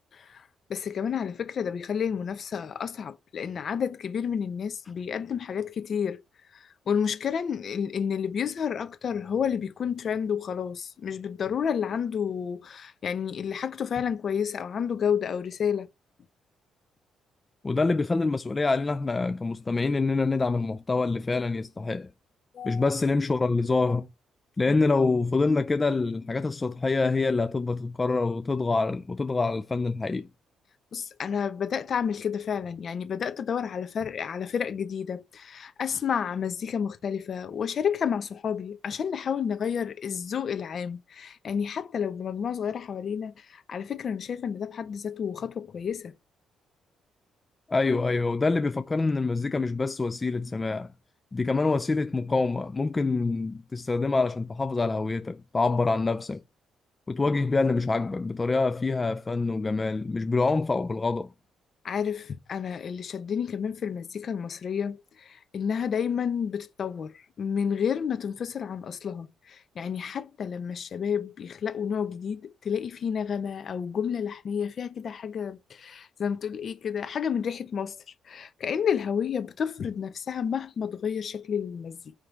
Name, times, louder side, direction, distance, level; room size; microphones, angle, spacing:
voice 1, 0.1-6.2 6.5-15.9 22.5-22.9 30.9-46.1 57.2-57.3 61.8-82.1, left 7 dB, 55° left, 1.0 m, -30 dB
voice 2, 17.6-22.1 22.6-24.1 24.6-30.3 47.7-50.9 51.3-56.4 57.1-61.3, left 3 dB, 25° left, 0.4 m, -26 dB
9.0 x 3.3 x 3.3 m
cardioid pair, 90°, 0 cm